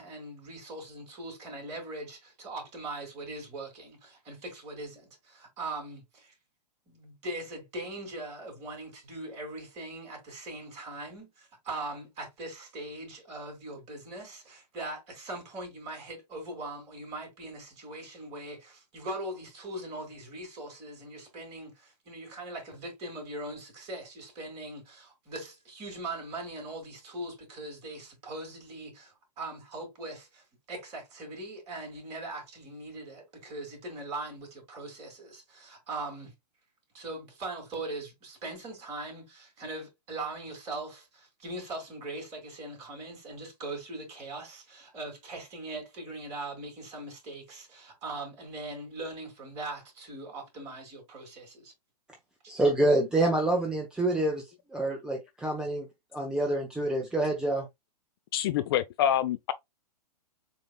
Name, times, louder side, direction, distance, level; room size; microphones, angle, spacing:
voice 1, 0.0-6.3 6.9-36.3 36.9-51.7, right 2 dB, 30° right, 3.3 m, -41 dB
voice 2, 52.5-55.9 56.1-57.6, right 1 dB, 5° right, 0.8 m, -27 dB
voice 3, 58.3-59.5, left 10 dB, 35° left, 0.3 m, -26 dB
7.5 x 2.9 x 2.3 m
figure-of-eight pair, 110°, 21 cm